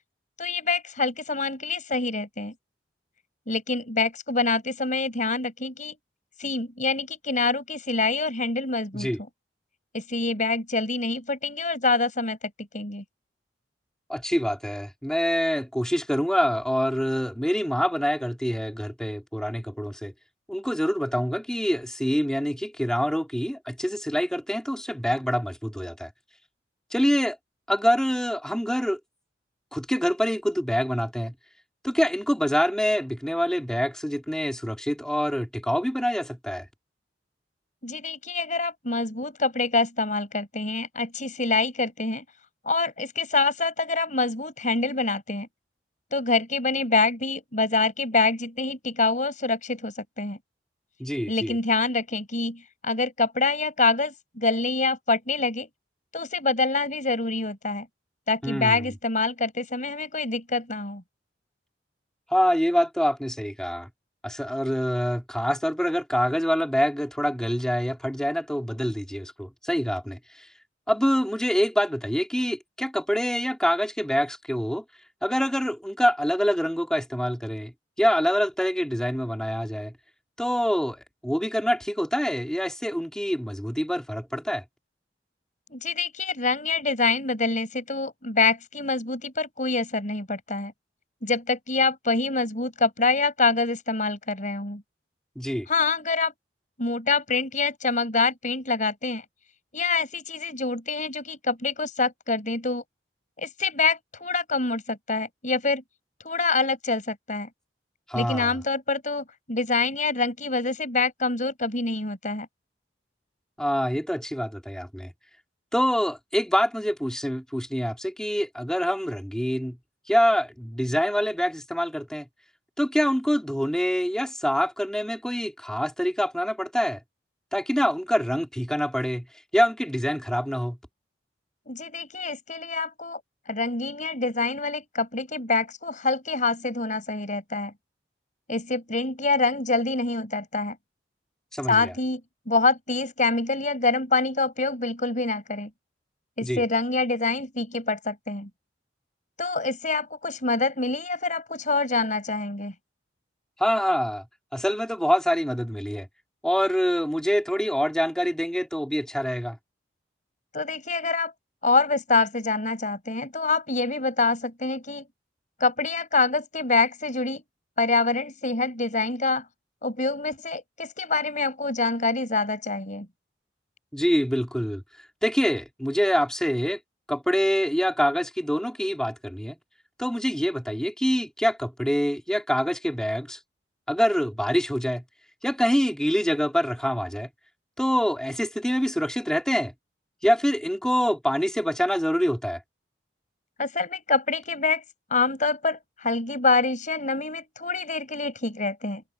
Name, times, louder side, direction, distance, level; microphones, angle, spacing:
voice 1, 0.4-2.5 3.5-5.9 6.4-9.1 9.9-13.0 37.8-42.2 42.6-45.5 46.1-50.4 51.3-55.7 56.1-57.9 58.3-61.0 85.7-90.7 91.2-94.8 95.7-96.3 96.8-99.2 99.7-102.8 103.4-105.8 106.2-107.5 108.1-112.5 131.7-133.2 133.5-137.7 138.5-140.8 141.7-142.2 142.5-145.7 146.4-148.5 149.4-152.7 160.5-161.3 161.6-165.0 165.6-167.4 167.8-169.4 169.8-173.1 193.6-194.8 195.1-199.0, left 3 dB, 45° left, 6.4 m, -26 dB
voice 2, 14.1-20.1 20.5-26.1 26.9-27.4 27.7-29.0 29.7-31.3 31.8-36.6 51.0-51.6 58.4-58.8 62.3-63.9 64.2-70.5 70.9-74.8 75.2-79.9 80.4-84.6 95.4-95.7 108.1-108.6 113.6-115.1 115.7-119.8 120.1-122.2 122.8-127.0 127.5-129.3 129.5-130.8 141.5-141.9 146.4-146.6 153.6-154.3 154.5-156.1 156.4-159.6 173.9-174.8 175.2-176.8 177.1-179.6 180.0-183.4 183.9-185.0 185.4-187.3 187.8-189.7 190.2-192.6, equal, 5° left, 4.5 m, -25 dB
head